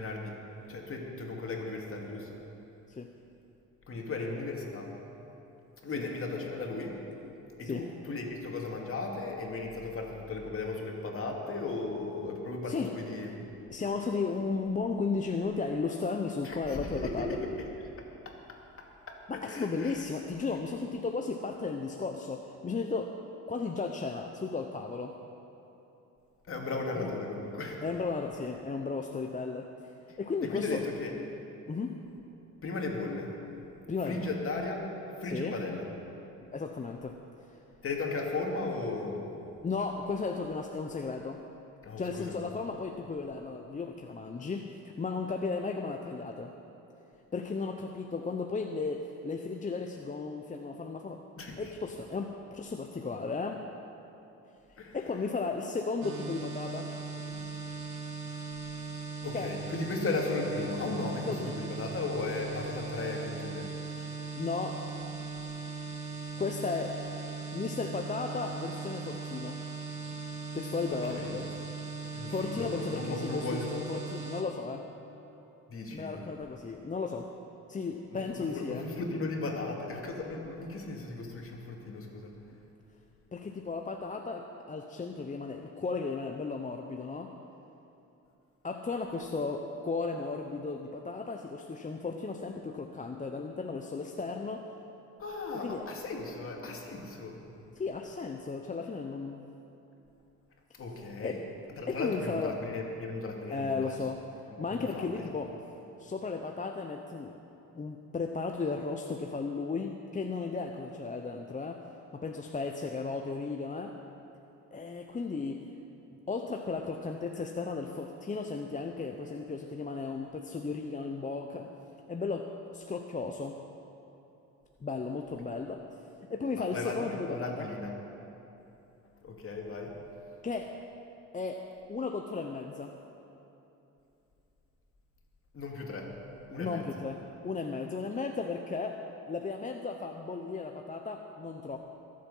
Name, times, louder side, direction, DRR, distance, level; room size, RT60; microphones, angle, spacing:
voice 1, 0.0-2.4 3.9-4.9 5.8-7.0 7.6-13.4 16.4-17.7 18.3-20.0 26.5-27.8 30.1-31.1 32.6-33.3 34.0-34.8 35.2-35.8 37.8-39.2 41.8-42.4 51.4-51.6 54.8-55.0 57.3-57.4 59.2-63.7 70.9-71.4 72.1-73.7 75.7-76.2 78.1-82.3 95.2-97.4 100.8-101.4 101.8-104.0 104.9-105.2 126.6-127.9 129.2-130.0 135.5-136.1 136.5-136.9, left 3 dB, 45° left, 0 dB, 2.4 m, -36 dB
voice 2, 13.7-17.3 19.3-23.1 23.5-25.1 27.0-27.1 27.8-29.7 30.2-30.8 31.7-31.9 33.9-34.3 35.3-35.6 36.5-37.1 39.6-41.4 42.0-46.5 47.3-51.2 51.6-53.6 54.9-56.9 59.3-59.5 61.3-61.5 64.4-64.8 66.4-67.0 67.5-69.6 70.5-71.4 72.3-74.8 75.9-77.3 77.7-78.8 83.3-87.3 88.6-94.7 95.6-95.8 97.8-99.4 101.2-101.4 101.9-102.5 103.5-104.2 104.6-105.5 106.0-107.3 107.7-111.8 112.1-113.9 114.7-115.6 116.3-121.7 122.1-123.6 124.8-125.8 126.3-127.7 130.4-130.7 131.3-132.9 136.6-137.2 137.4-139.0 139.3-141.8, left 4 dB, 25° left, 3 dB, 0.7 m, -35 dB
sound 1, 56.0-74.4, right 4 dB, 65° right, 1.7 m, -39 dB
21.5 x 7.7 x 5.5 m, 2.9 s
cardioid pair, 90°, 30 cm